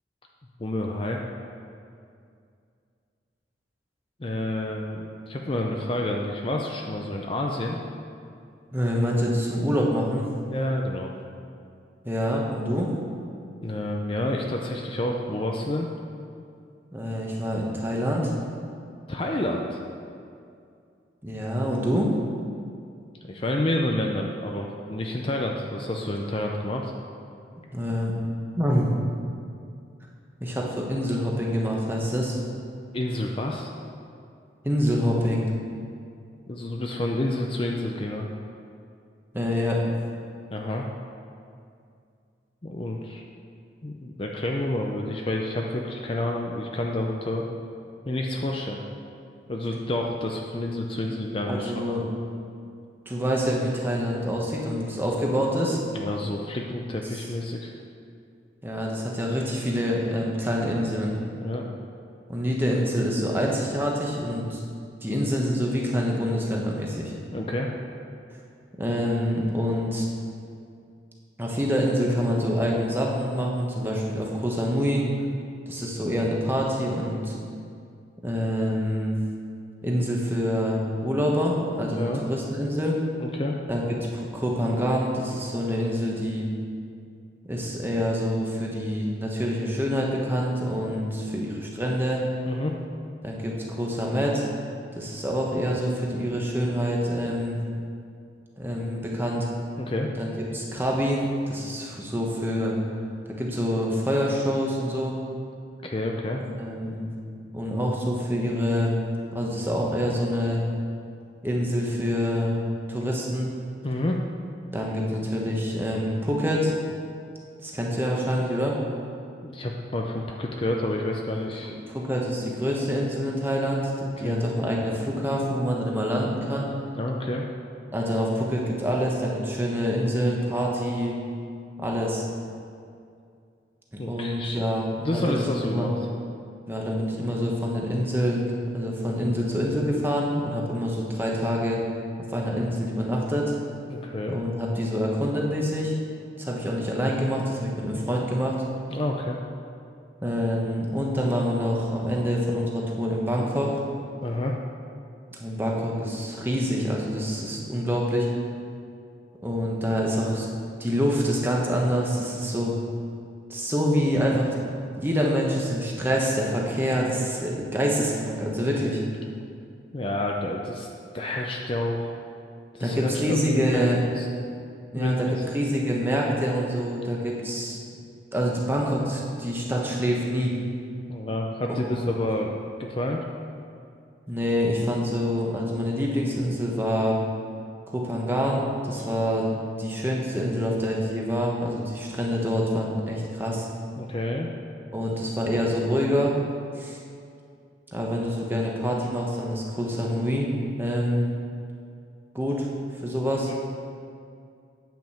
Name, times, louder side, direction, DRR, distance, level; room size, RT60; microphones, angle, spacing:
voice 1, 0.6-1.2 4.2-7.8 10.5-11.1 13.6-15.9 19.1-19.8 23.2-26.9 32.9-33.7 36.5-38.3 40.5-40.9 42.6-43.2 43.8-47.5 48.0-48.8 49.5-52.2 55.9-57.7 61.3-61.6 67.3-67.7 81.8-82.2 83.2-83.6 92.4-92.7 99.8-100.1 105.8-106.4 113.8-114.2 119.4-121.7 124.0-124.4 126.9-127.5 134.0-134.6 135.0-135.9 143.9-144.4 148.9-149.4 154.2-154.6 169.9-172.1 172.7-174.3 175.0-175.1 181.1-183.2 194.0-194.5 203.5-203.6, left 1 dB, 30° left, 1 dB, 0.5 m, -29 dB
voice 2, 8.7-10.3 12.0-12.9 16.9-18.3 21.2-22.1 27.7-28.1 28.6-28.9 30.4-32.4 34.6-35.4 39.3-39.8 51.5-52.0 53.0-55.8 57.1-57.2 58.6-61.1 62.3-64.6 65.0-67.1 68.8-70.0 71.4-75.1 75.7-77.4 78.2-79.2 79.8-83.0 83.7-83.8 84.1-86.5 87.5-92.2 93.2-94.4 94.9-97.6 98.6-99.5 100.2-102.7 103.4-105.2 106.6-107.1 107.5-109.1 109.3-110.6 111.4-112.6 112.9-113.5 114.7-116.7 117.6-118.7 121.6-126.7 127.9-131.2 131.8-132.3 133.9-135.9 136.7-141.8 142.3-143.5 144.3-145.9 146.4-148.6 150.2-153.8 155.4-158.3 159.4-160.5 160.8-162.7 163.5-164.5 164.9-169.0 172.8-174.0 174.9-177.8 178.3-180.6 181.7-182.1 184.3-187.2 187.9-189.5 189.8-193.7 194.9-196.3 196.7-197.0 197.9-200.5 200.8-201.3 202.3-202.7 203.0-203.5, equal, 10° right, -2 dB, 1.2 m, -26 dB
9.1 x 5.2 x 7.1 m, 2.4 s
head